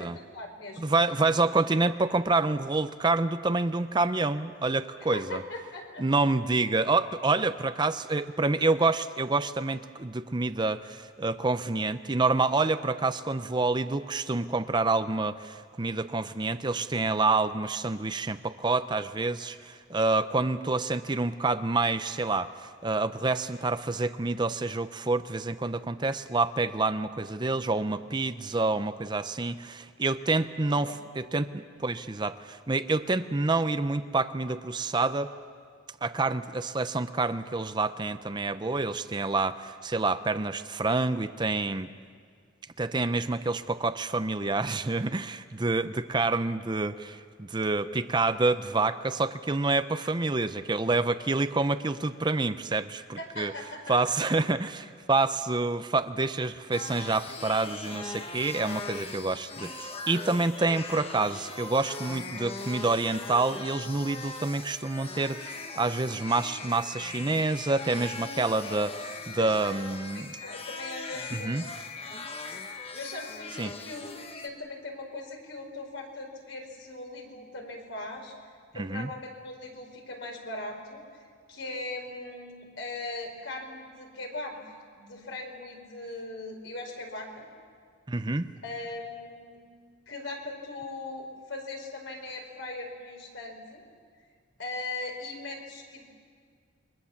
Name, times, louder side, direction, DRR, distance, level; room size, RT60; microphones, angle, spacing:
voice 1, 0.0-1.3 5.1-6.0 30.6-31.0 53.2-54.0 68.6-68.8 69.4-69.8 70.1-71.8 72.9-78.3 78.7-81.0 81.5-84.6 85.0-87.5 88.6-89.6 90.1-93.8 94.6-96.1, left 2 dB, 70° left, 2 dB, 4.8 m, -39 dB
voice 2, 0.8-5.4 6.0-35.3 36.0-41.9 42.8-53.5 53.9-68.9 69.3-70.4 71.3-71.6 73.6-73.7 78.7-79.1 88.1-88.5, right 3 dB, 20° right, 11 dB, 0.6 m, -28 dB
sound 1, 56.7-74.5, left 3 dB, 30° left, 1.4 m, -40 dB
28.5 x 23.0 x 7.3 m, 2.1 s
head